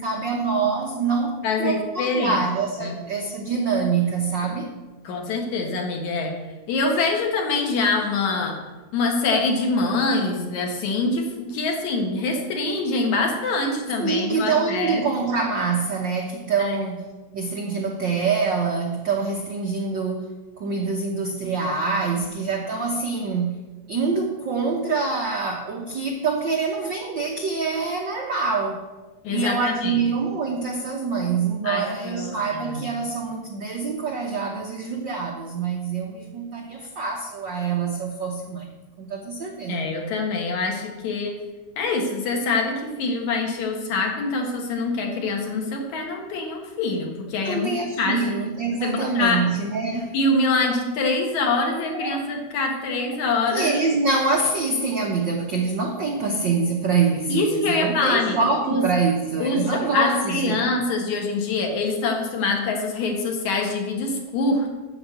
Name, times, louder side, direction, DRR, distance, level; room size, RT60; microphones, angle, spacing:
voice 1, 0.0-4.7 14.0-17.1 17.3-20.3 20.6-23.6 23.9-28.9 29.3-39.9 47.4-50.1 51.5-51.6 51.9-52.3 52.6-52.7 53.5-60.8, right 4 dB, 85° right, 2 dB, 1.0 m, -25 dB
voice 2, 1.4-2.4 2.8-3.0 5.0-6.3 6.7-8.6 8.9-15.0 16.6-16.8 29.2-30.0 31.6-32.8 39.7-41.4 41.8-48.2 48.8-49.4 50.1-53.8 57.3-58.4 58.7-58.8 59.4-64.7, left 3 dB, 70° left, 2 dB, 3.0 m, -25 dB
9.3 x 6.9 x 7.8 m, 1.2 s
omnidirectional pair, 3.5 m